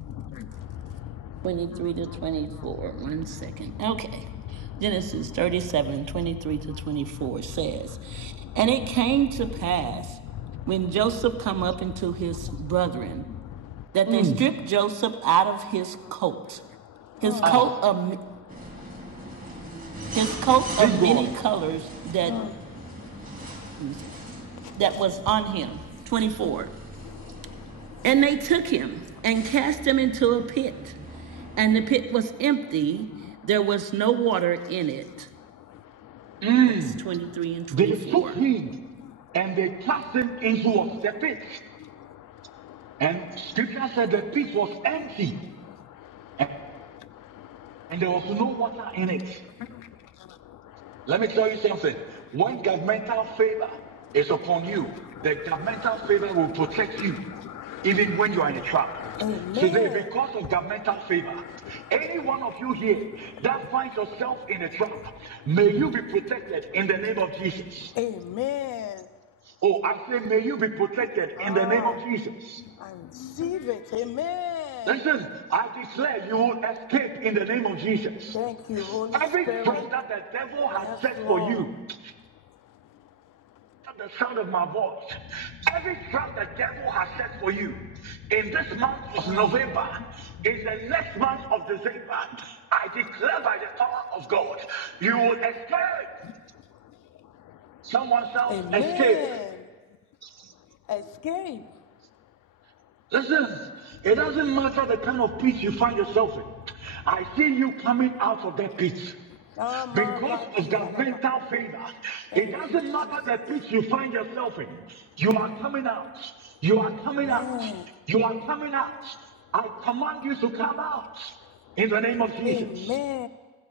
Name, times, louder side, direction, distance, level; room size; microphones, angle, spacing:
voice 1, 1.4-4.2 4.5-10.1 10.7-13.2 13.9-16.6 17.2-18.2 20.1-22.3 23.8-24.0 24.8-26.7 28.0-30.9 31.6-33.1 33.4-35.3 37.0-38.3, right 10 dB, 80° right, 0.7 m, -25 dB
voice 2, 14.1-14.4 17.4-17.7 20.8-21.2 36.4-37.0 37.7-38.7 39.3-41.6 43.0-45.3 46.4-46.5 47.9-49.4 51.1-52.0 52.3-53.8 54.1-54.9 55.2-57.2 57.8-58.9 59.6-65.0 65.2-67.9 69.6-72.6 74.9-78.3 79.1-81.7 82.0-82.1 84.0-87.8 88.0-96.1 97.8-99.2 100.2-100.3 103.1-106.4 106.8-109.1 109.7-116.3 116.6-117.7 118.1-119.2 119.5-121.3 121.8-122.5, right 7 dB, 55° right, 1.0 m, -25 dB
voice 3, 17.2-17.5 22.3-22.5 33.1-33.2 44.9-45.0 54.7-54.9 55.2-55.3 55.6-58.2 58.9-60.1 65.7-65.9 68.0-69.0 71.4-72.0 72.8-75.0 78.3-79.2 79.5-79.8 80.8-81.6 89.2-89.5 90.5-90.6 98.5-99.6 100.9-101.6 109.6-111.0 112.3-112.8 117.2-117.8 122.4-123.3, left 11 dB, 85° left, 0.6 m, -32 dB
sound 1, 18.5-31.9, right 1 dB, 25° right, 3.7 m, -39 dB
19.5 x 16.0 x 2.4 m
cardioid pair, 65°, 31 cm